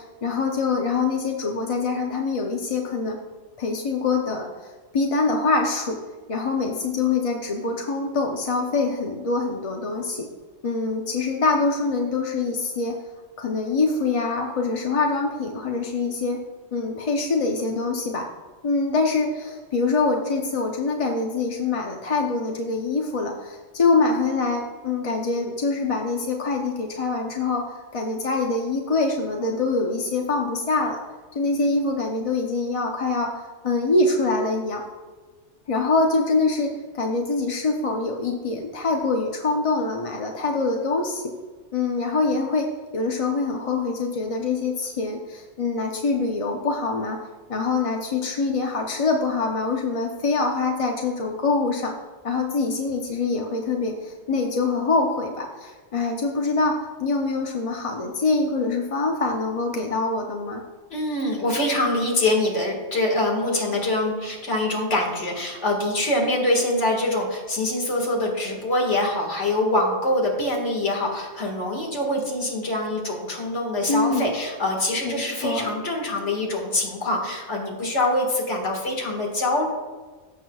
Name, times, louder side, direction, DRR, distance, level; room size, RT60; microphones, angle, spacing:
voice 1, 0.0-3.2 3.6-6.0 6.3-10.3 10.6-13.0 13.4-16.4 16.7-18.2 18.6-27.6 27.9-31.0 31.3-34.8 35.7-41.2 41.7-47.2 47.5-51.9 52.2-60.6 73.9-74.3 75.0-75.7, left 3 dB, 40° left, 1 dB, 0.5 m, -24 dB
voice 2, 60.9-79.6, left 1 dB, 65° left, -1 dB, 2.1 m, -24 dB
15.0 x 6.0 x 2.3 m, 1.3 s
omnidirectional pair, 1.3 m